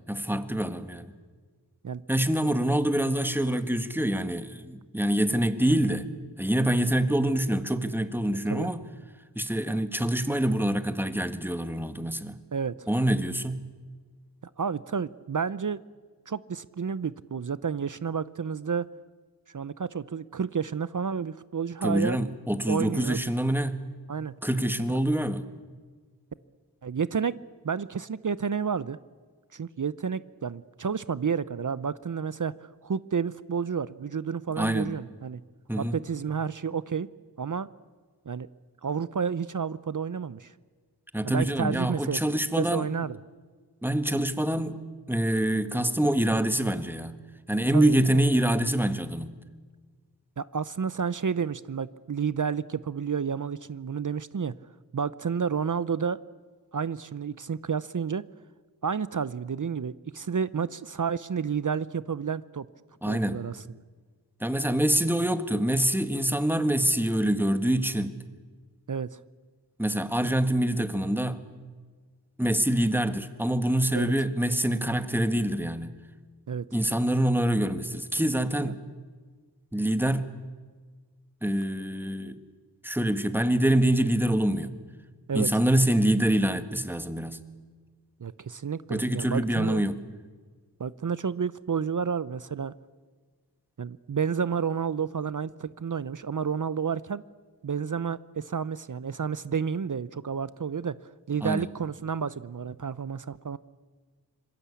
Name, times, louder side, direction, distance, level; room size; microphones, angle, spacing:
voice 1, 0.1-1.1 2.1-6.1 6.4-8.8 9.4-12.4 12.9-13.7 21.8-23.9 24.4-25.5 34.6-35.0 35.7-36.0 41.1-42.9 43.8-44.8 45.1-47.2 47.5-49.3 63.0-63.4 64.4-68.2 69.8-71.4 72.4-75.9 76.7-78.8 79.7-80.4 81.4-82.4 82.8-84.7 85.3-87.4 88.9-90.0 101.4-101.7, right 1 dB, 5° right, 1.8 m, -25 dB
voice 2, 12.5-12.9 14.6-15.8 16.3-18.9 19.5-22.2 22.7-23.2 24.1-24.3 24.9-25.0 26.8-27.3 27.6-29.0 29.5-35.4 35.8-37.1 37.4-37.7 38.3-38.5 38.8-40.5 41.2-43.2 47.7-48.2 50.4-54.5 54.9-56.2 56.7-58.2 58.8-62.7 63.1-63.5 68.9-69.2 73.9-74.1 76.5-76.6 78.6-78.7 85.3-85.5 88.2-89.8 90.8-92.7 93.8-97.2 97.6-101.0 101.3-103.6, right 6 dB, 50° right, 0.7 m, -30 dB
26.0 x 21.0 x 8.4 m
cardioid pair, 45°, 40 cm